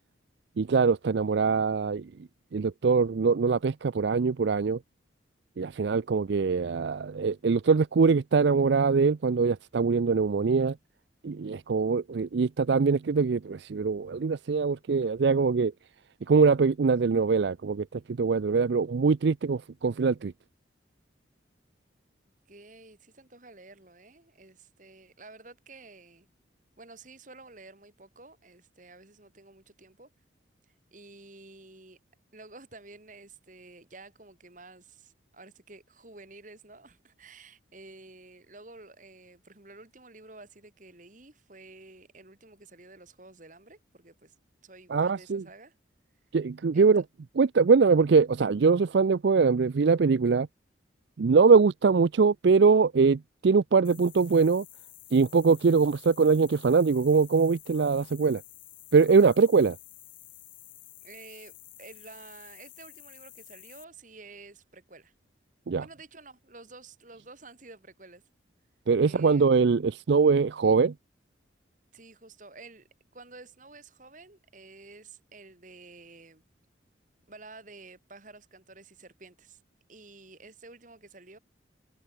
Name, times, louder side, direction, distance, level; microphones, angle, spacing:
voice 1, 0.6-2.1 2.5-4.8 5.6-10.8 11.2-15.7 16.3-20.3 44.9-45.4 46.3-47.0 47.4-50.5 51.2-54.7 55.1-58.4 58.9-59.8 65.7-65.8 68.9-70.9, right 5 dB, 65° right, 0.4 m, -23 dB
voice 2, 22.5-26.3 26.8-30.1 30.9-32.0 32.3-44.3 44.6-45.7 46.7-46.9 61.0-65.1 65.8-68.2 69.0-69.5 71.9-72.9 73.1-76.4 77.3-79.6 79.9-81.4, right 3 dB, 40° right, 2.8 m, -51 dB
sound 1, 53.8-63.8, left 16 dB, 45° left, 2.4 m, -51 dB
head